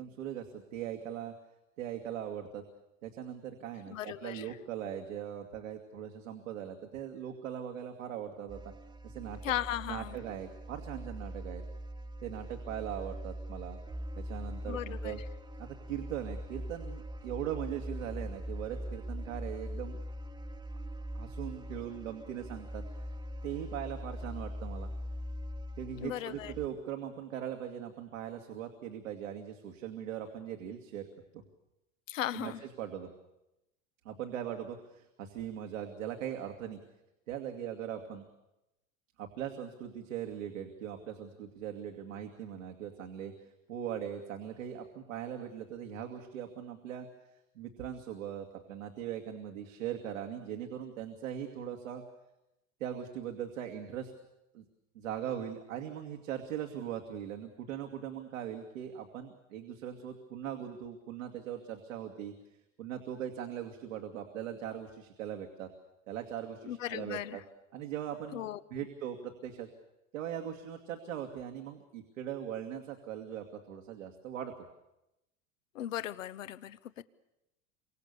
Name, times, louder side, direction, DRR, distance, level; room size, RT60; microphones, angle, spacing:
voice 1, 0.0-1.3 1.8-2.6 3.0-8.7 9.0-9.4 9.9-11.6 12.2-13.8 14.2-15.2 15.6-20.0 21.1-23.1 23.4-24.9 25.8-31.1 31.3-31.4 32.3-33.1 34.0-36.8 37.3-38.2 39.2-47.1 47.5-52.0 52.8-54.1 54.5-54.6 54.9-62.3 62.8-65.7 66.1-67.4 67.7-68.4 68.7-69.7 70.1-74.6, right 10 dB, 85° right, 4 dB, 2.5 m, -40 dB
voice 2, 3.9-4.4 9.4-10.1 14.7-15.1 26.0-26.5 32.1-32.6 66.7-67.4 68.3-68.6 75.7-77.0, left 12 dB, 85° left, 15 dB, 1.0 m, -37 dB
sound 1, 8.5-26.7, equal, 10° right, 1.2 m, -42 dB
28.5 x 25.0 x 6.9 m, 0.94 s
hypercardioid pair, 95°, 38 cm